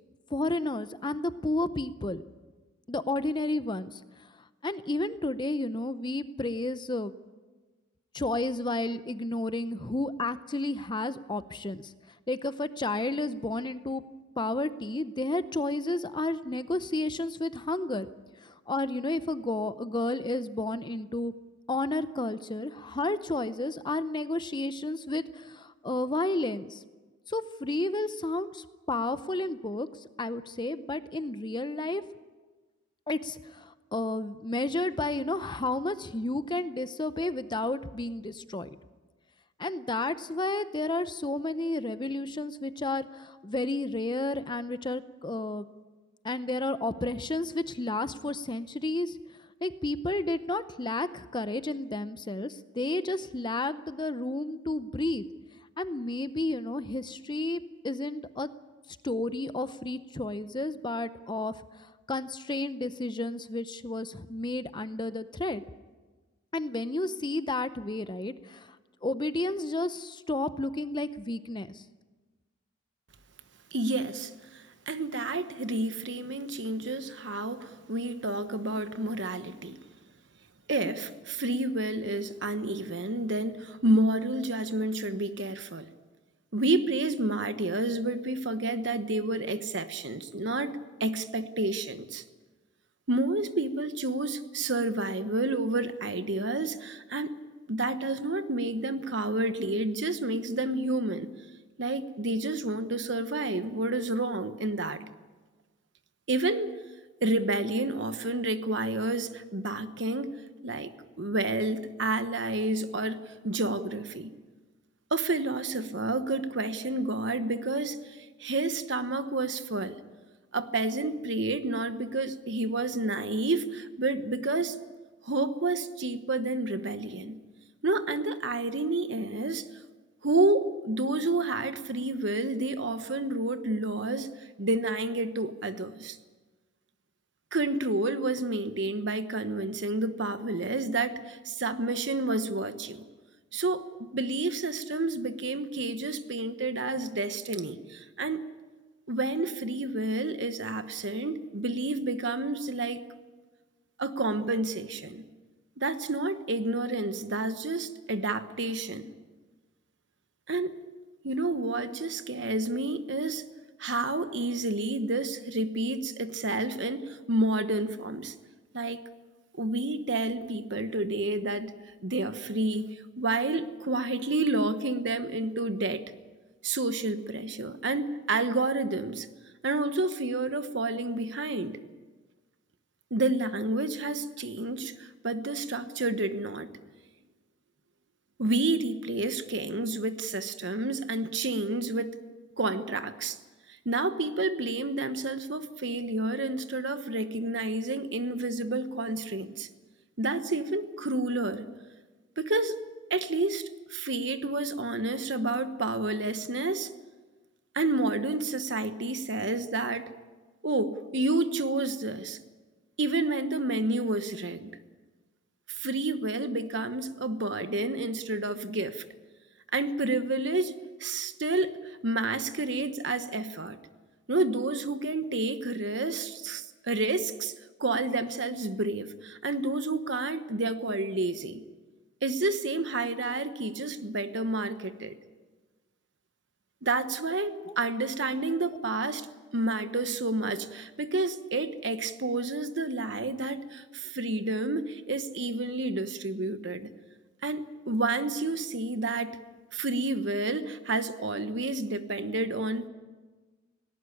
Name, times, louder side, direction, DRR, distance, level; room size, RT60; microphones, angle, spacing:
voice 1, 0.3-2.2 2.9-4.0 4.6-7.1 8.1-11.9 12.3-14.0 14.4-18.1 18.4-21.3 21.7-26.8 27.3-29.9 30.2-32.0 33.1-38.7 39.6-45.7 46.2-49.2 49.6-55.3 55.8-58.5 59.0-65.6 66.5-68.8 69.0-71.8 237.6-237.8 238.6-238.7, left 2 dB, 20° left, 13 dB, 0.6 m, -32 dB
voice 2, 73.7-79.8 80.7-85.9 86.5-92.2 93.1-97.3 97.7-101.3 101.8-105.0 106.3-106.7 107.2-110.3 110.6-110.9 111.2-113.2 113.4-114.3 115.1-120.0 120.5-124.8 125.2-127.4 127.8-129.6 130.2-134.3 134.6-136.2 137.5-143.0 143.5-148.4 149.1-153.0 154.0-155.2 155.8-159.1 160.5-160.7 161.2-163.4 163.8-168.3 168.7-169.0 169.6-171.7 172.0-176.0 176.6-179.3 179.6-181.8 183.1-186.7 188.4-192.1 192.6-193.4 193.7-199.7 200.2-201.6 202.4-202.8 203.1-206.9 207.7-210.1 210.6-212.4 213.0-214.7 215.7-219.0 219.7-220.7 221.0-223.8 224.3-227.5 227.8-231.6 232.2-235.1 236.8-239.3 239.5-246.9 247.4-249.4 249.7-252.9, right 2 dB, 60° right, 11 dB, 1.2 m, -30 dB
18.0 x 18.0 x 9.9 m, 1.3 s
head